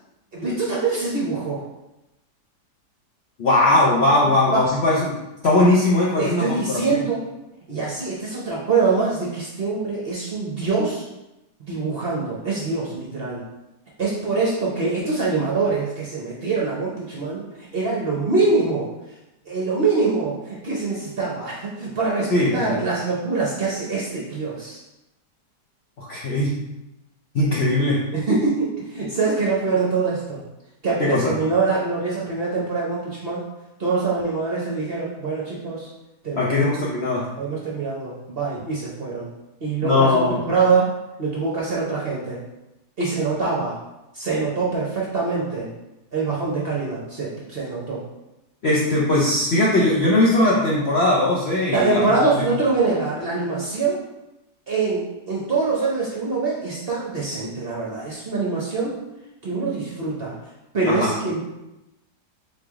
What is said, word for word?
Esto también se dibujó. Wow, wow, wow, wow. Sí, pues, está buenísimo, ¿eh? Pues, estoy diciendo, y así, esta es otra prueba más de que este hombre es un dios dibujando. Es Dios, literal. Es por esto que estos animadores que se metieron a One Punch Man eran lo mínimo, eh, lo mínimo que se necesitaba para respetar sí. las locuras que hace este dios. Ok. Increíble. ¿Sabes qué es lo peor de todo esto? Que apenas terminó la gloriosa primera temporada de One Punch Man, todos los animadores se dijeron, bueno chicos, aquí hemos terminado. Hemos terminado, bye, y se fueron. Y luego no. la temporada lo tuvo que hacer otra gente. Y se notaba, se notó perfectamente el bajón de calidad, se, se notó. Este, pues fíjate, yo, yo no he visto la temporada dos, eh. La temporada dos, no te lo voy a negar, la animación en, en todos los animes que uno ve está decente, la verdad. Es una animación que uno disfruta. Pero Ajá. es que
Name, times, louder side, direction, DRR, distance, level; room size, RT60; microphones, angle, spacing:
voice 1, 0.3-1.6 3.6-3.8 4.2-4.6 6.2-7.2 7.7-11.0 11.7-13.4 14.0-17.5 17.7-18.8 19.5-24.8 28.1-30.4 30.8-33.4 33.8-35.9 36.2-36.7 37.4-39.3 39.6-40.9 41.2-42.4 43.0-43.7 44.1-45.7 46.1-48.0 51.7-54.0 54.7-58.9 59.4-60.3 60.7-61.4, right 4 dB, 45° right, -5 dB, 0.8 m, -24 dB
voice 2, 3.4-6.8 22.3-22.8 26.0-26.6 27.3-28.0 31.0-31.3 36.4-37.3 39.8-40.4 48.6-52.1 52.3-52.4 60.9-61.1, left 2 dB, 60° left, -5 dB, 0.6 m, -19 dB
4.1 x 3.3 x 3.6 m, 0.94 s
omnidirectional pair, 1.8 m